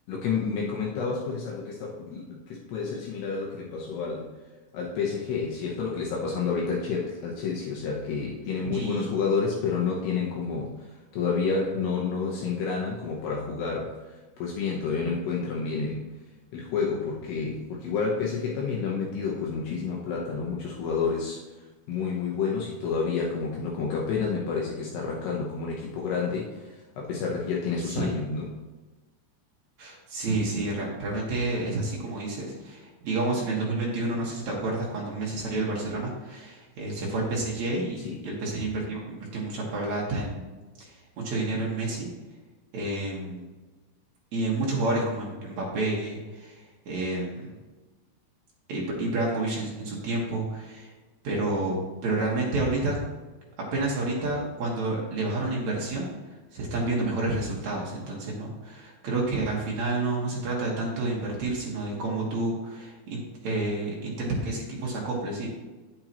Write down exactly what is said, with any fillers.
Lo que me comentabas, pues es algo que, está, que puede ser similar a lo que le pasó al, al P S G, ¿cierto? Lo que le está pasando ahorita al Chelsea, al Chelsea, o sea, que tienen muy buenos Sí, jugadores, pero no tienen como, todavía no, no se engranan como para jugar, pues bien, todavía no encuentran bien el, el juego, porque, porque igual al P S G también le han metido pues muchísima plata, ¿no? Muchos jugadores muy, muy buenos y todavía como que, no, como que apenas me parece que está arrancando como un equipo grande, a pesar de que ya tiene sus años, sí. ¿no? Sí, sí, re- realmente es así como dices. Digamos, en el dos mil veintiuno, no sé si te acuerdas, cuando Messi salió del Barcelona, eh, se fue al P S G y, y el P S G invirtió, invirtió mucha plata, en- mucho dinero en Messi eh, y en muchos jugadores como Mbappé, eh, y Ibrahimovic en, en su tiempo, pero, pero realmente ahorita, apenas ahorita, cuando le bajaron la inversión, se están viendo mejores resultados. Entonces, no, creo que al final no, no se trata de tanto de invertir, sino de cómo tú in- eh, intentas que ese equipo se acople, ¿sí?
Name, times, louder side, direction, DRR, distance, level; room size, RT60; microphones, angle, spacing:
voice 1, 0.1-4.3 4.7-16.0 16.5-21.4 21.9-28.5 38.0-38.2, left 5 dB, 75° left, -2 dB, 2.5 m, -29 dB
voice 2, 8.7-9.2 27.9-28.1 29.8-40.4 40.8-42.1 42.7-43.5 44.3-47.5 48.7-50.9 51.2-51.8 52.0-53.0 53.7-56.1 56.5-65.6, right 2 dB, 75° right, -4 dB, 1.6 m, -29 dB
9.6 x 8.9 x 3.0 m, 1.2 s
omnidirectional pair, 5.9 m